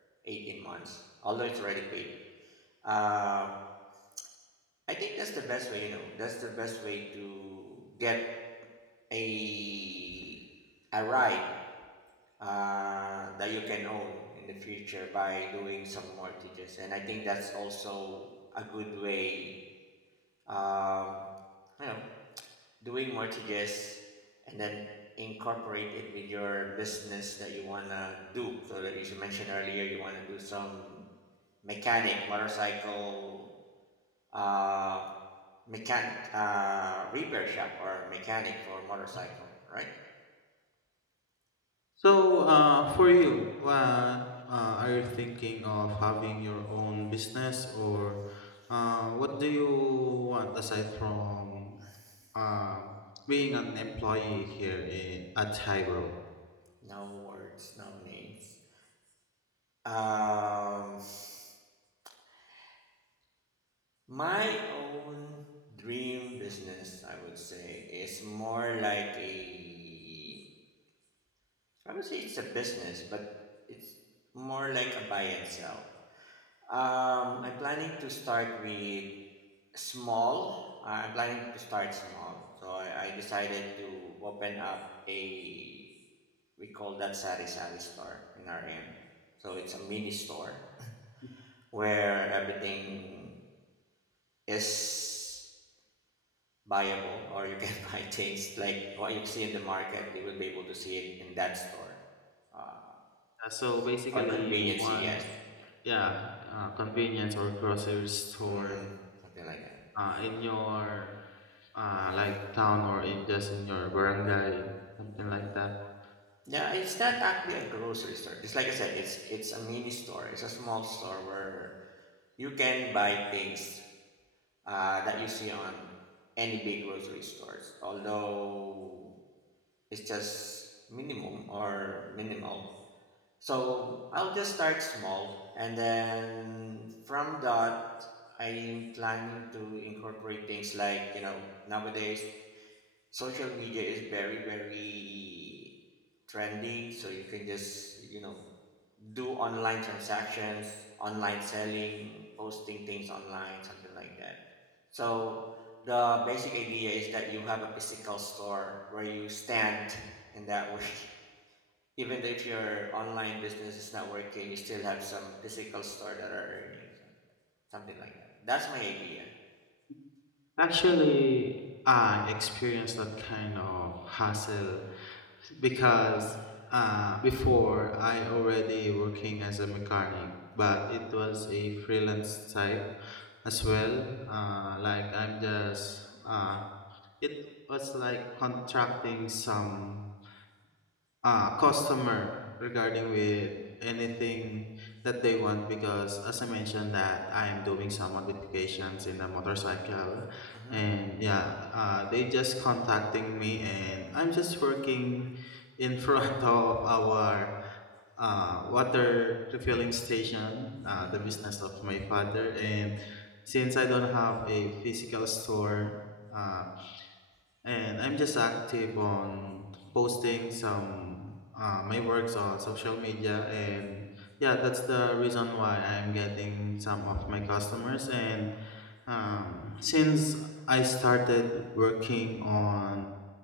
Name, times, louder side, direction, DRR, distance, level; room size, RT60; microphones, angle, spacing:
voice 1, 0.2-2.1 2.4-2.5 2.8-3.5 4.9-8.2 9.1-10.4 10.9-11.4 12.4-18.3 18.5-19.5 20.5-21.2 21.8-22.0 22.8-24.0 24.5-24.8 25.2-31.1 31.6-33.4 34.3-35.0 35.7-39.9 51.8-52.1 56.8-58.3 59.8-61.5 62.3-62.8 64.1-65.4 65.7-70.4 71.8-73.2 73.8-73.9 74.3-75.8 76.1-79.1 79.7-84.8 85.1-85.8 86.6-88.9 89.4-90.9 91.2-93.3 94.5-95.5 96.7-102.0 102.5-102.8 103.5-103.6 104.1-105.2 108.4-108.9 109.4-109.8 115.4-115.5 116.5-121.9 122.4-123.8 124.7-125.8 126.4-129.1 129.9-132.6 133.4-137.7 138.4-142.2 142.5-142.7 143.1-145.6 146.3-148.4 149.0-154.3 154.9-155.4 155.8-160.0 160.3-161.1 162.0-166.8 167.7-168.1 168.4-169.3 200.5-200.8 211.0-211.3, right 1 dB, 15° right, 1 dB, 4.6 m, -36 dB
voice 2, 42.0-51.8 52.3-52.9 53.3-56.1 103.4-105.1 105.8-108.8 109.9-111.3 111.7-114.7 115.0-115.9 134.1-134.2 170.6-171.6 171.8-176.4 176.7-180.3 180.6-186.6 187.2-187.3 187.7-190.4 191.2-193.5 193.8-207.8 208.2-216.0 216.3-217.1 217.6-219.7 219.9-233.0, left 3 dB, 80° left, 3 dB, 3.7 m, -30 dB
27.5 x 20.0 x 10.0 m, 1.5 s
head